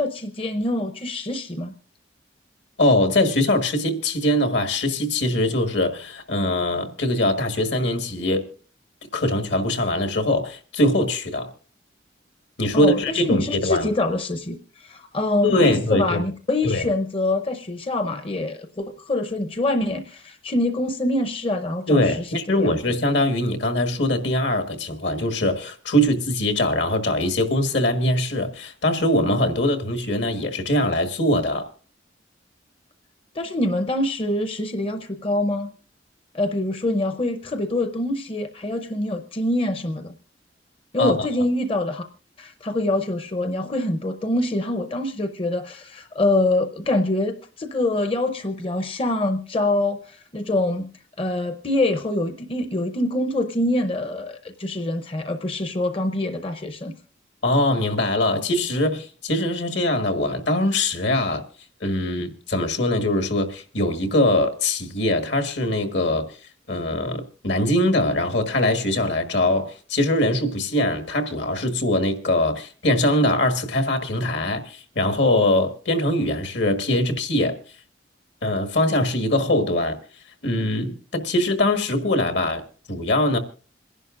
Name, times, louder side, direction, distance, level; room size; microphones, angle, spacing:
voice 1, 0.0-1.7 12.7-22.8 33.3-35.7 36.3-40.1 40.9-42.0 42.4-50.9 51.2-56.9, left 2 dB, 30° left, 0.6 m, -25 dB
voice 2, 2.8-8.4 9.1-11.5 12.6-13.9 15.4-16.2 16.6-16.8 21.9-31.7 41.0-41.1 57.4-61.4 61.8-66.3 66.7-77.6 78.4-80.0 80.4-82.6 82.9-83.4, left 1 dB, 75° left, 1.5 m, -22 dB
27.0 x 11.0 x 2.5 m
head